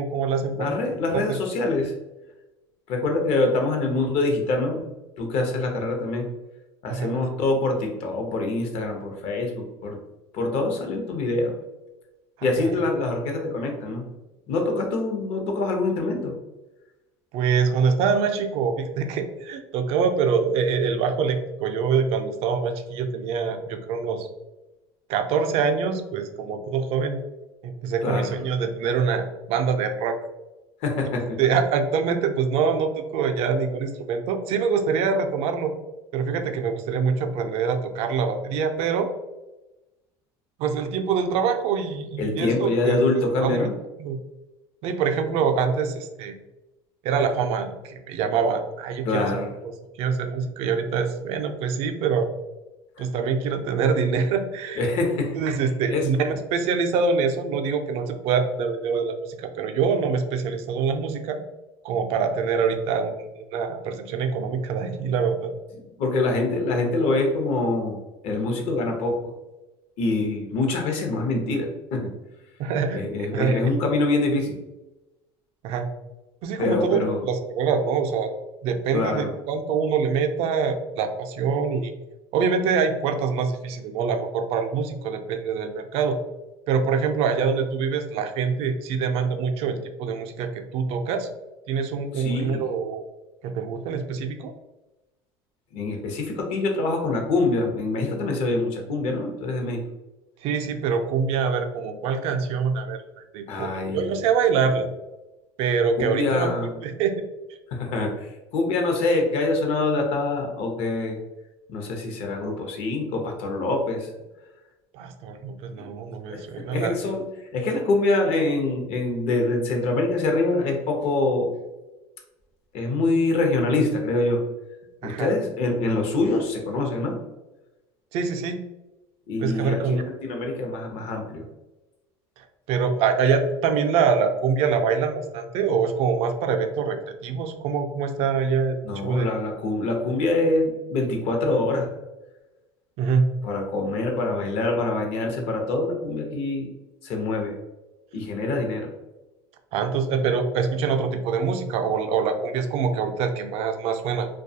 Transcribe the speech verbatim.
¿Cómo lo hacen Las, para re- las redes hacer? sociales. Recuerda que estamos en el mundo digital, ¿no? Tú que haces la carrera también. Ajá. Hacemos todo por TikTok, por Instagram, por Facebook, por, por todos salen tus videos. Y Ah, así te la- las orquestas te conectan, ¿no? ¿No tocas tú, no tocas algún instrumento? pues cuando estaba más chico, fíjate que tocaba, pero eh, eh, el bajo eléctrico, yo eh, cuando estaba más chiquillo tenía, yo creo, unos catorce años, pues como todo joven, empecé con mi Claro. sueño de tener una banda de rock. Este, a- actualmente pues no, no toco ya ningún instrumento. Sí me gustaría retomarlo, pero fíjate que me gustaría mucho aprender a tocar la batería, pero pues el tiempo del trabajo y, El y tiempo eso ya de pues, pues adulto va cambia, ¿no? limitando. No, y por ejemplo, antes este, era la fama que me llamaba, ay, yo quiero ser Claro. famoso, quiero ser músico, y ahorita es, bueno, pues sí, pero pues también quiero tener dinero. Entonces, este, no Es, me he especializado en eso, no digo que no se pueda tener dinero de la música, pero yo no me he especializado en la música como para tener ahorita un- una percepción económica de ahí, la verdad. Porque la gente, la gente lo ve como el músico gana poco. Y muchas veces no es mentira. Es, es- es un Ajá. camino bien difícil. Ajá. Pues sí, como Pero, todas pero, las carreras, ¿no? O sea, depende de claro, cuánto uno le meta, la pasión y obviamente hay puertas más difíciles, ¿no? A lo mejor para el músico depende del mercado. Pero, por ejemplo, allá donde tú vives, la gente sí demanda mucho el tipo de música que tú tocas. ¿Tienes un, un sí. género que te gusta en específico? En específico aquí yo trabajo con la cumbia. En México también se oye mucha cumbia, ¿no? Tú eres de México. Sí, sí, pero cumbia, a ver, como cuál canción, a ver, de- de- yo, yo sé Ay, bailarla, pero que ahorita me cumbia. acuerde. Cumbia, no sé, que haya sonado de acá o que no sé si será Grupo cinco, Pastor López. Pastor López, no, no me suena Es que la... son, es que la cumbia en, en- de, de Centroamérica hacia arriba es poco, es muy regionalista, creo yo. Ajá. Ustedes en, en los suyos se conocen, ¿no? Sí, sí, sí. Pues que a Y ver aquí en cómo. Latinoamérica es más, más amplio. Pero a- allá también la, la cumbia la bailan bastante o es como más para eventos recreativos. ¿Cómo, cómo está allá el show No, de la, la? la, cum- la cumbia es veinticuatro horas Ujú. para comer, para bailar, para bañarse, para todo. La cumbia aquí se mueve y genera dinero. Ah, entonces, eh, pero escuchan otro tipo de música o, o la cumbia es como que ahorita el que más, más suena.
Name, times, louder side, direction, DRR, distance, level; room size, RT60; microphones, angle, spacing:
voice 1, 0.0-0.8 1.1-1.4 6.9-7.1 12.4-12.7 17.3-24.3 25.1-27.2 27.6-30.2 31.4-35.7 36.1-39.1 40.6-43.0 43.4-43.7 44.0-44.2 44.8-46.4 47.0-49.3 50.0-52.3 53.0-54.8 55.3-61.4 61.8-63.1 63.5-65.5 72.6-73.0 73.3-73.6 75.6-75.9 76.4-78.3 78.6-81.9 82.3-86.2 86.7-91.3 91.7-93.0 93.4-94.5 100.4-104.9 105.6-106.5 106.8-107.2 114.9-116.9 125.0-125.3 128.1-128.6 129.4-130.0 132.7-139.3 143.0-143.3 149.7-154.3, right 5 dB, 60° right, 6 dB, 0.4 m, -25 dB
voice 2, 0.6-1.9 2.9-4.9 5.2-6.3 6.8-10.0 10.3-11.5 12.4-14.0 14.5-16.3 28.0-28.3 30.8-31.4 42.2-43.7 49.0-49.5 54.8-55.4 55.9-56.1 66.0-68.0 68.2-69.3 70.0-72.1 72.9-74.6 76.6-77.2 78.9-79.3 92.1-92.6 95.7-99.8 103.5-104.2 104.6-104.7 106.0-106.7 107.7-111.2 111.7-114.1 115.8-115.9 116.3-116.4 116.7-117.2 117.5-121.5 122.7-124.4 125.0-127.2 129.3-131.5 138.8-141.9 143.4-146.7 147.0-147.5 148.1-148.9, left 2 dB, 60° left, 3 dB, 0.7 m, -25 dB
2.3 x 2.3 x 2.6 m, 1.0 s
supercardioid pair, 105°, 11 cm